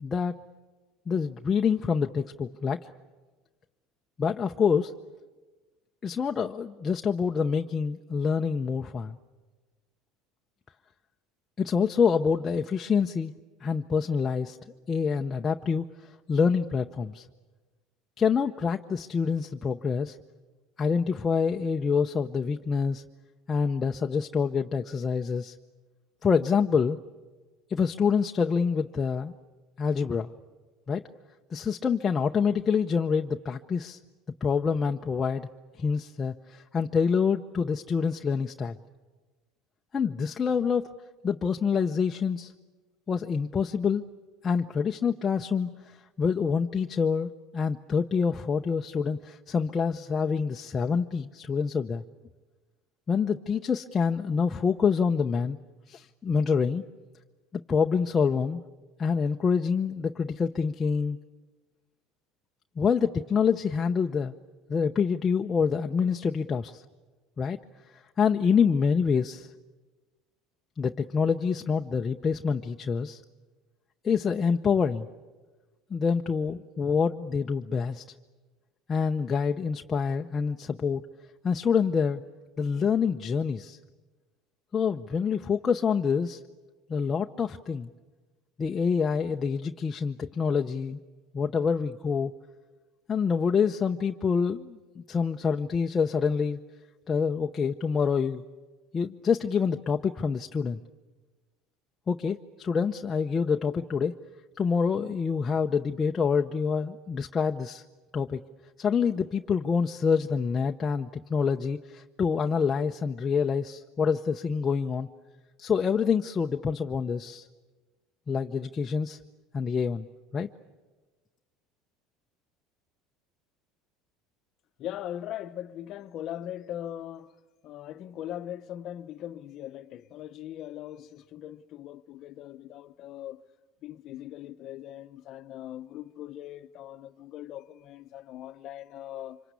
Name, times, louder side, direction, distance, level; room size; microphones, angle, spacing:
voice 1, 0.0-0.3 1.1-2.9 4.2-4.9 6.0-9.2 11.6-13.3 13.6-14.6 14.9-17.3 18.2-20.2 20.8-23.0 23.5-25.5 26.2-27.0 27.7-29.3 29.8-30.3 30.9-31.0 31.5-34.0 34.4-35.5 35.8-38.8 39.9-40.9 41.2-42.5 43.1-44.0 44.4-52.0 53.1-55.6 55.9-56.8 57.5-58.6 59.0-61.2 62.8-64.3 64.7-66.8 67.4-67.6 67.9-69.5 70.8-73.2 74.0-75.1 75.9-78.0 78.9-81.1 81.4-82.2 82.6-83.8 84.7-86.4 86.9-87.9 88.6-91.0 91.3-92.3 93.1-96.6 97.1-98.4 98.9-100.8 102.1-104.1 104.6-107.8 108.1-108.4 108.8-115.1 115.6-117.5 118.3-119.2 119.5-120.1 120.3-120.5, left 6 dB, 25° left, 0.7 m, -26 dB
voice 2, 124.8-127.4 127.6-133.4 133.8-139.4, left 12 dB, 50° left, 0.9 m, -40 dB
26.0 x 23.5 x 8.3 m
supercardioid pair, 120°, 0 cm